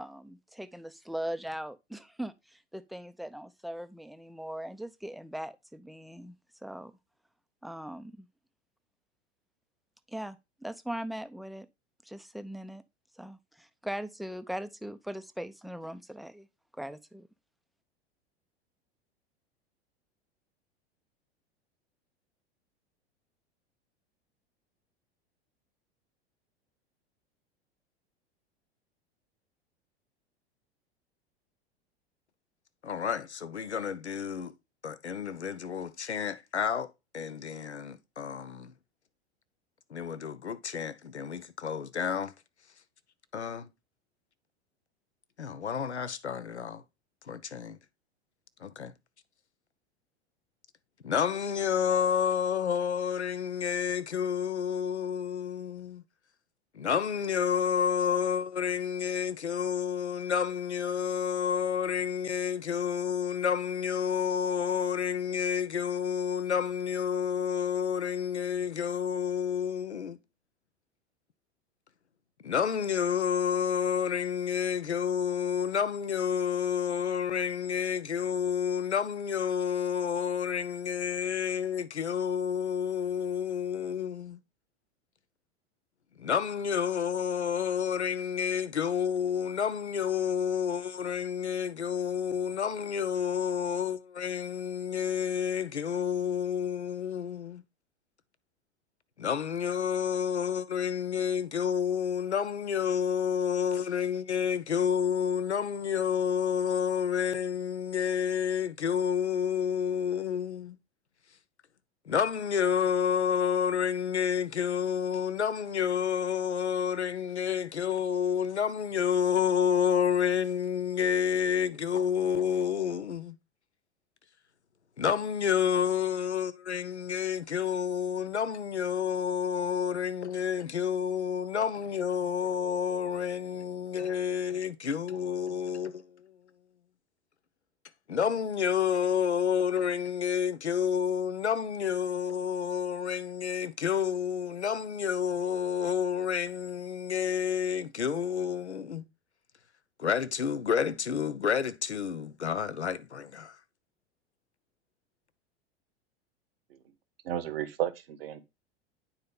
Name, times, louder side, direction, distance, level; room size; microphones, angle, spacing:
voice 1, 0.0-6.4 6.6-6.9 7.6-8.3 10.1-11.7 12.0-12.8 13.2-16.5 16.8-17.3, right 1 dB, ahead, 0.7 m, -40 dB
voice 2, 32.8-34.5 34.8-38.7 39.9-42.3 43.3-43.7 45.4-46.8 47.3-47.8 48.6-48.9 51.0-56.0 56.7-70.2 72.4-84.4 86.2-97.6 99.2-110.8 112.1-123.4 125.0-136.0 138.1-149.0 150.0-153.6, left 8 dB, 80° left, 1.0 m, -29 dB
voice 3, 157.2-158.4, right 11 dB, 60° right, 1.5 m, -32 dB
10.5 x 4.4 x 5.3 m
figure-of-eight pair, 90°, 33 cm